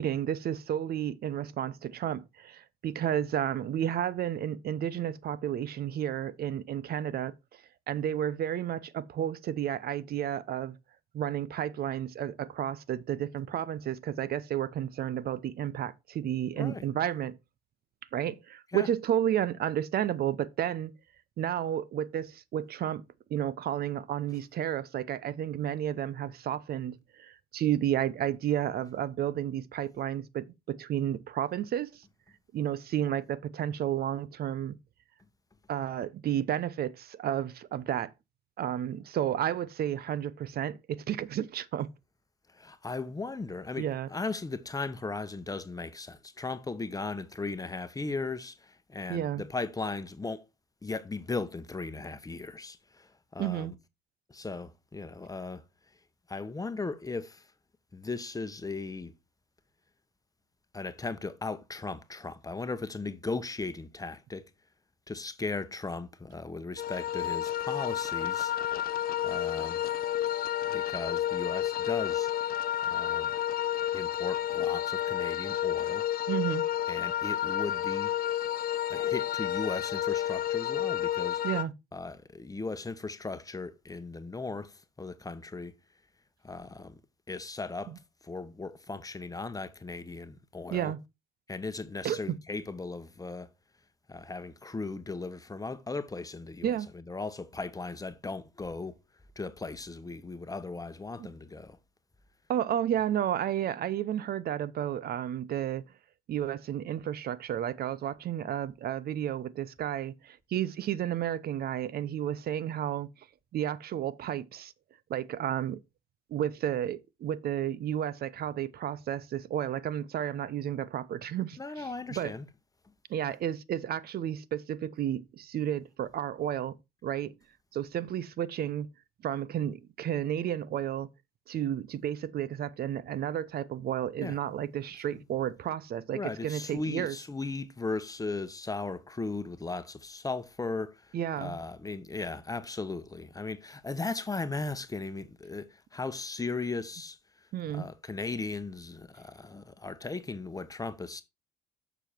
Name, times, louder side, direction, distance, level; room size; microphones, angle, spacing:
voice 1, 0.0-7.3 7.9-10.8 11.1-17.4 18.1-20.9 21.4-23.0 23.3-32.0 32.5-34.8 35.7-38.1 38.6-41.9 43.8-44.1 49.1-49.4 53.4-53.7 76.3-76.6 81.4-81.7 87.9-88.0 90.7-91.0 92.0-92.4 96.6-96.9 101.2-101.3 102.5-105.8 106.3-113.1 113.5-114.7 115.1-115.8 116.3-122.3 123.1-126.8 127.0-127.3 127.7-128.9 129.2-131.1 131.5-137.1 141.1-141.6 147.5-147.9, right 10 dB, 50° right, 0.7 m, -32 dB
voice 2, 16.6-16.9 18.7-18.9 42.5-50.4 50.8-53.7 54.3-55.6 56.3-57.5 57.9-59.1 60.7-64.5 65.1-68.5 68.8-68.9 69.2-69.8 70.7-72.3 72.8-73.3 73.9-76.1 76.9-78.1 78.9-81.4 81.9-85.7 86.4-87.0 87.3-90.9 91.5-93.5 94.1-98.9 99.4-101.8 121.6-122.5 134.2-134.4 135.0-135.2 136.1-147.2 147.7-151.2, left 3 dB, 15° left, 1.1 m, -37 dB
sound 1, 66.8-81.6, left 11 dB, 45° left, 0.6 m, -30 dB
6.8 x 6.0 x 4.4 m
hypercardioid pair, 60°, 21 cm